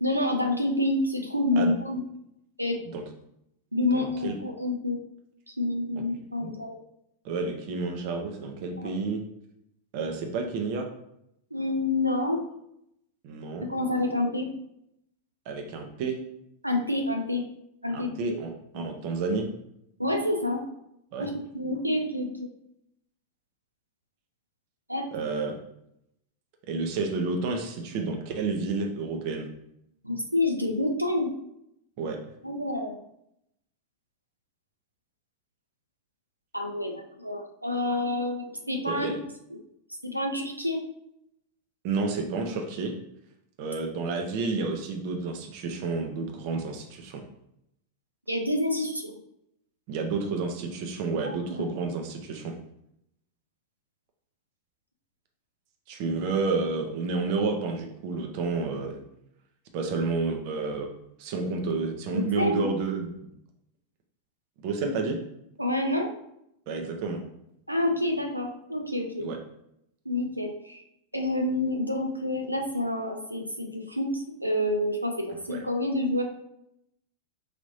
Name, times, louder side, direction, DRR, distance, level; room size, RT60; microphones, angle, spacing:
voice 1, 0.0-2.0 2.6-2.8 3.7-5.0 5.5-6.8 8.8-8.9 11.5-12.4 13.6-14.5 16.6-17.4 17.8-18.3 18.8-18.9 20.0-20.6 21.2-22.5 24.9-25.1 30.0-31.4 32.4-33.0 36.5-39.2 40.0-40.8 48.3-49.1 62.1-62.7 65.6-66.1 67.7-69.3 70.0-70.8 71.1-76.2, left 1 dB, 85° right, 3 dB, 0.6 m, -28 dB
voice 2, 3.9-4.4 6.4-6.5 7.2-9.2 9.9-10.9 13.2-13.7 15.5-16.2 17.9-19.5 21.1-21.3 25.1-25.6 26.7-29.5 32.0-32.2 38.9-39.2 41.8-42.9 43.6-47.2 49.9-52.6 55.9-59.0 59.7-60.9 61.2-63.3 64.6-65.2 66.7-67.2 69.2-69.4 75.5-75.6, right 4 dB, 45° right, 3 dB, 0.8 m, -30 dB
5.0 x 3.0 x 2.7 m, 0.78 s
figure-of-eight pair, 90°, 0 cm